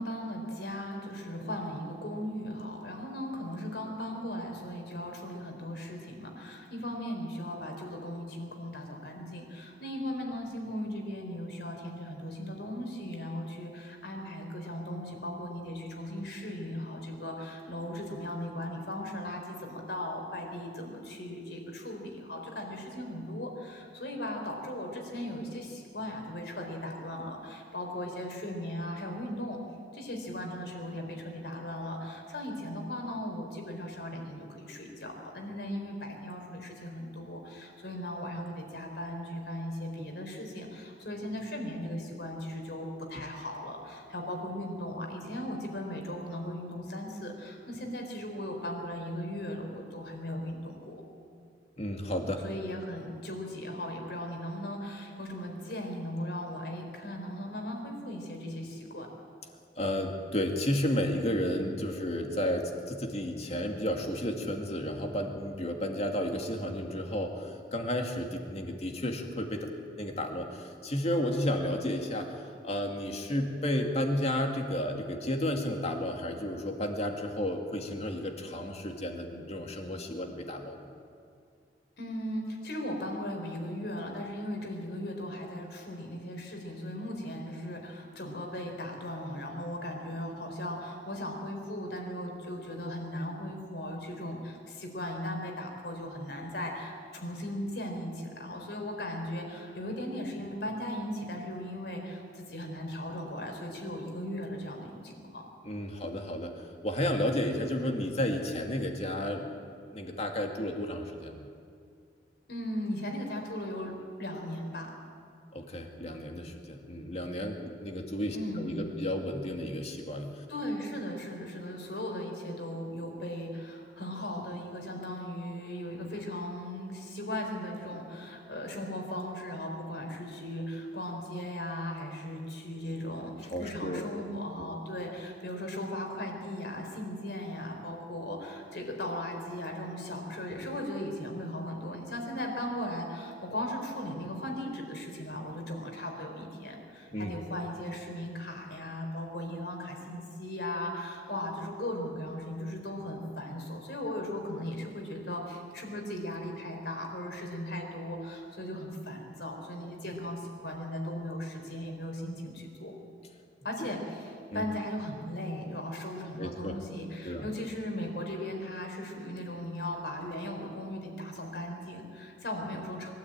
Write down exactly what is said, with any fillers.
搬了家，就是换了一个公寓哈，然后呢，可能是刚搬过来，所以就要处理很多事情嘛。一方面你需要把旧的公寓清空、打扫干净，另一方面呢，新公寓这边你又需要添置很多新的东西，然后去安排各项东西，包括你得去重新适应好这个楼是怎么样的一个管理方式，垃圾怎么倒，外地怎么去这个处理好，就感觉事情很多，所以吧，导致我之前有一些习惯呀就被彻底打乱了，包括一些睡眠啊，还有运动。这些习惯真的是有点被彻底打乱了。像以前的话呢，我基本上十二点钟就可以睡觉了，但现在因为白天要处理事情很多，所以呢晚上就得加班去干一些别的事情，所以现在睡眠这个习惯其实就不太好了。还有包括运动啊，以前我基本每周可能会运动三次，那现在其实我有搬过来一个月了，我都还没有运动过，嗯，好的。所以也很纠结哈，也不知道你能不能有什么建议，能够让我哎看看能不能慢慢恢复一些这些习惯。呃，对，其实每一个人就是在自自己以前比较熟悉的圈子，然后搬，比如搬家到一个新环境之后，刚开始的那个的确是会被打那个打乱。其实我就想了解一下，呃，你是被搬家这个这个阶段性打乱，还是就是说搬家之后会形成一个长时间的这种生活习惯被打乱？嗯，其实我搬过来有一个月了，但是因为这一个月都还在处理那些事情，所以目前就是整个被打断了。然后我感觉好像我想恢复，但是又就觉得很难恢复啊，尤其这种习惯一旦被打破，就很难再重新建立起来了。所以我感觉有一点点是因为搬家引起，但是又因为自己很难调整过来，所以其实有一个月了这样的一种情况。嗯，好的好的，我还想了解一下，就是说你在以前那个家那个大概住了多长时间呢嗯，以前那个家住了有两年吧。？OK，两年的时间，嗯，两年那个足以形成一个比较稳定的一个习惯了。对，是的，是的，是的，所有的一切都有被很好的一个相当于有一个非常习惯性的这种呃生活方式啊，不管是去逛街呀，还是去这种超市。日常生活啊，对，比如说收发快递呀、信件呀，包括这个倒垃圾呀这种小事儿，也是会觉得以前会好很多。你像现在搬过来，我光是处理那个换地址的事情吧，我就整了差不多有一天，还得换一些实名卡呀，包括银行卡信息呀，哇，就是各种各样的事情，就是都很繁琐。所以我有时候可能也是会觉得，是不是自己压力太大，或者事情太多，所以就很烦躁，所以那些健康习惯现在都没有时间，也没有心情去做。而且搬家就很累，又要收拾很多没错，东西，对啊。尤其是美国这边，它是属于那种你要把原有的公寓得打扫干净，像我们有时候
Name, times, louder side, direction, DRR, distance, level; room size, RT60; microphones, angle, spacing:
voice 1, 0.0-29.6 29.9-51.0 52.4-59.1 82.0-105.4 112.5-114.9 118.3-118.9 120.5-162.9 163.6-173.1, left 1 dB, 70° left, 2 dB, 4.0 m, -37 dB
voice 2, 51.8-52.4 59.8-69.7 70.0-72.3 72.6-80.9 105.6-109.5 109.9-111.5 115.5-120.3 133.5-134.1 147.1-147.4 164.5-164.6 166.4-166.7 167.2-167.5, left 1 dB, 35° left, 3 dB, 2.2 m, -32 dB
22.5 x 13.0 x 8.9 m, 2.3 s
head